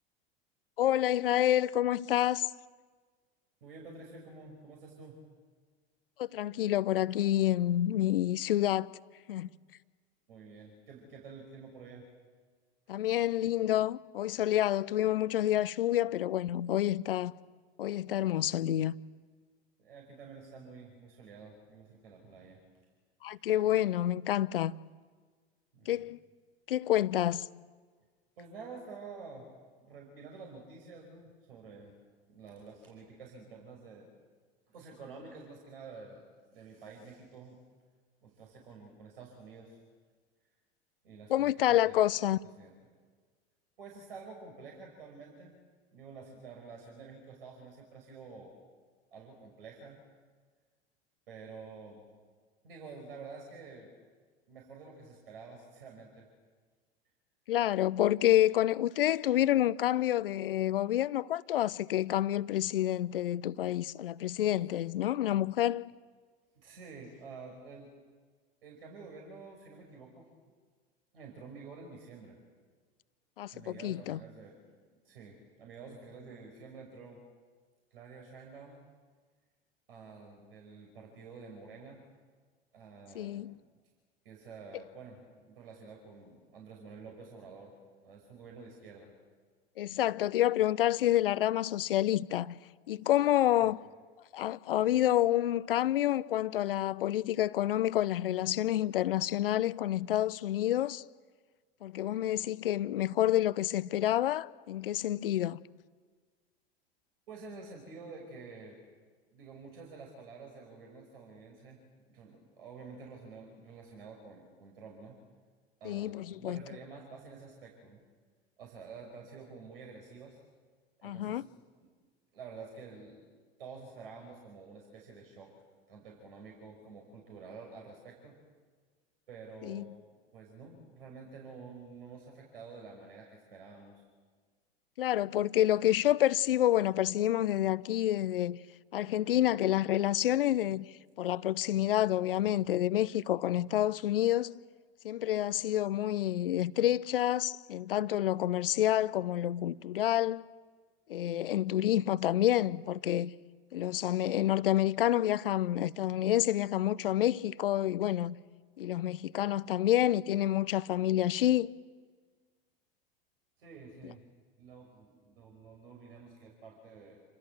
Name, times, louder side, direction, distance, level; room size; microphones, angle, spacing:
voice 1, 0.8-2.5 6.2-8.9 9.3-9.5 12.9-17.3 17.8-18.9 23.2-24.7 25.9-26.2 26.7-27.4 41.3-42.4 57.5-65.9 73.4-74.2 83.1-83.5 89.8-92.5 92.9-93.8 94.3-101.0 101.8-105.6 115.8-116.6 121.0-121.5 129.6-129.8 135.0-138.6 138.9-140.9 141.2-144.5 145.0-150.4 151.1-153.3 153.7-158.4 158.8-161.7, left 13 dB, 60° left, 0.8 m, -28 dB
voice 2, 3.6-5.2 10.3-12.1 19.8-22.6 23.4-23.5 25.7-26.1 28.4-29.5 29.8-31.9 32.3-34.1 34.7-37.6 38.2-39.8 41.0-42.1 42.6-42.7 43.8-45.6 45.9-48.5 49.1-50.0 51.3-52.1 52.6-53.9 54.5-56.3 66.5-67.9 68.6-70.3 71.1-72.4 73.5-74.8 75.0-77.2 77.9-78.8 79.9-82.0 82.7-83.5 84.2-87.8 88.0-89.1 93.6-93.7 107.3-108.8 109.3-111.8 112.0-115.2 115.8-118.0 118.6-120.4 121.0-121.4 121.8-121.9 122.3-123.2 123.6-125.5 125.9-128.3 129.3-129.9 130.3-134.0 163.6-164.3 164.6-167.2, right 4 dB, 65° right, 5.9 m, -49 dB
28.5 x 26.0 x 7.5 m
figure-of-eight pair, 85°, 31 cm